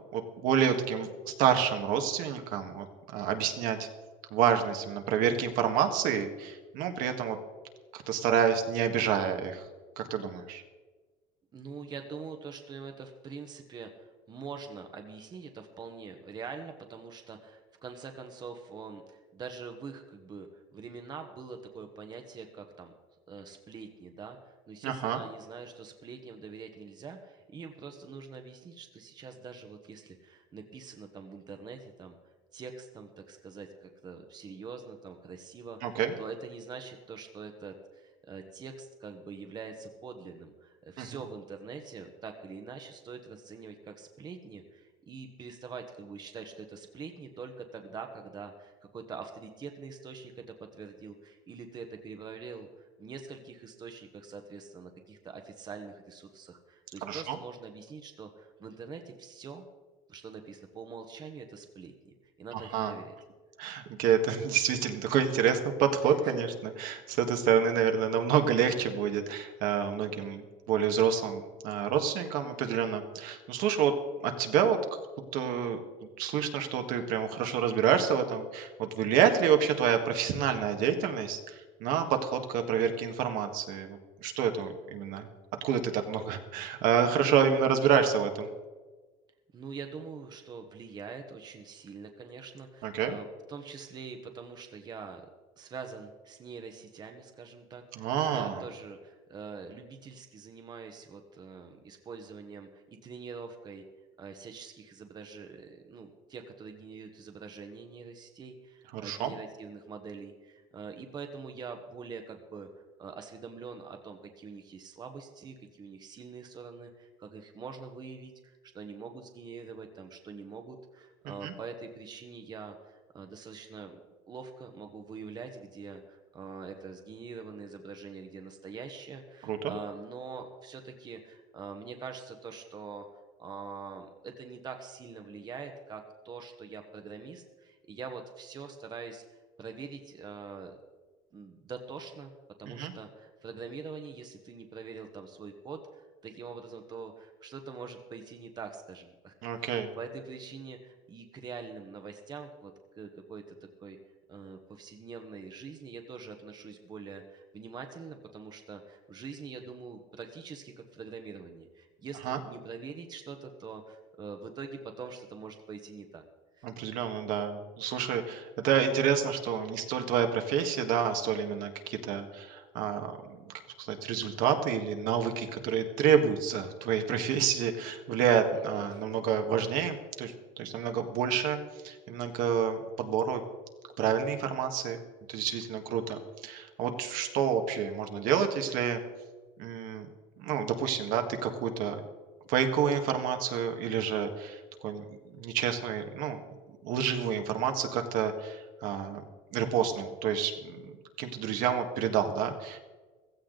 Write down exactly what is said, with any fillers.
вот более таким старшим родственникам вот, а, объяснять важность именно проверки информации, но при этом вот как-то стараясь, не обижая их. Как ты думаешь? Ну, я думаю, то, что им это, в принципе, можно объяснить, это вполне реально, потому что, в конце концов, ом, даже в их, как бы, времена было такое понятие, как там э, сплетни, да. Ну, естественно, Ага, они знают, что сплетням доверять нельзя, и им просто нужно объяснить, что сейчас даже вот если написано там в интернете, там, текстом, так сказать, как-то серьезно, там, красиво, окей. то это не значит то, что этот э, текст как бы является подлинным. Мгм. Все в интернете так или иначе стоит расценивать как сплетни и переставать как бы считать, что это сплетни только тогда, когда какой-то авторитетный источник это подтвердил, или ты это перепроверил в нескольких источниках, соответственно, на каких-то официальных ресурсах. То есть просто Хорошо. можно объяснить, что в интернете все, что написано по умолчанию, это сплетни, и надо этим Ага. доверять. Окей, это действительно такой интересный подход, конечно. С этой стороны, наверное, намного легче будет э, многим более взрослым э, родственникам определенно. Ну, слушай, вот от тебя вот как будто вот слышно, что ты прям хорошо разбираешься в этом. Вот влияет ли вообще твоя профессиональная деятельность на подход к проверке информации? Вот что это именно? Откуда ты так много э, хорошо именно разбираешься в этом? Ну, я думаю, что влияет очень сильно, конечно, Окей. э, в том числе и потому, что я связан с нейросетями, скажем так. Я А, тоже э, любительски занимаюсь вот э, использованием и тренировкой э, всяческих изображений, ну, тех, которые генерируют изображения нейросетей, э, хорошо. генеративных моделей. Э, и поэтому я более как бы э, осведомлен о том, какие у них есть слабости, какие у них сильные стороны, как их можно выявить, что они могут сгенерировать, там, что не могут. А, Мгм. По этой причине я а, достаточно ловко могу выявлять, где а, это сгенерированное изображение, где настоящее. Круто. А, Но все-таки мне кажется то, что а, это не так сильно влияет, как то, что я программист, и я вот все стараюсь проверить а, м, дотошно, потому Мгм. что в программировании, если ты не проверил там свой код, таким образом, то что-то может пойти не так, скажем так. Окей. По этой причине и к реальным новостям, вот к какой-то такой э, повседневной жизни я тоже отношусь более внимательно, потому что в жизни, я думаю, практически как в программировании. Если Ага. не проверить что-то, то э, в итоге потом что-то может пойти не так. Определенно, да. Слушай, это интересно, что не столь твоя профессия, да, а столь именно какие-то, а, как сказать, результаты или навыки, которые требуются в твоей профессии, влияют а, намного важнее, то есть, то есть намного больше именно к подбору к правильной информации. Это действительно круто. А вот что вообще можно делать, если, м, ну, допустим, да, ты какую-то фейковую информацию или же такой н- нечестную, ну, лживую информацию как-то а, репостнул, то есть м, каким-то друзьям вот передал, да?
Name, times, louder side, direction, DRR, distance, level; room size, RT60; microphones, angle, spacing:
voice 1, 0.1-2.9 3.1-3.9 4.3-7.4 7.9-9.6 10.0-10.6 24.8-25.2 35.8-36.1 41.0-41.1 57.0-57.4 62.5-62.9 63.6-73.9 74.2-74.8 75.3-75.8 76.2-85.3 85.6-88.5 92.8-93.2 98.0-98.6 108.9-109.3 121.4-121.5 129.4-129.7 142.6-142.9 149.4-149.9 162.2-162.4 166.6-181.6 181.8-183.4 184.0-185.0 185.3-189.0 189.6-190.1 190.4-192.0 192.5-195.0 195.4-196.4 196.8-199.2 199.5-200.8 201.2-202.8, right 8 dB, 60° right, 5 dB, 1.7 m, -28 dB
voice 2, 11.5-22.9 23.3-32.2 32.5-59.6 60.1-62.1 62.4-63.1 66.0-66.4 89.5-95.3 95.6-103.8 104.2-112.7 113.0-124.0 124.3-140.8 141.3-142.3 142.6-153.4 153.8-154.0 154.3-166.2 166.6-166.7 178.5-179.0, right 5 dB, 25° right, 5 dB, 1.2 m, -44 dB
16.0 x 15.0 x 3.9 m, 1.3 s
cardioid pair, 150°, 16 cm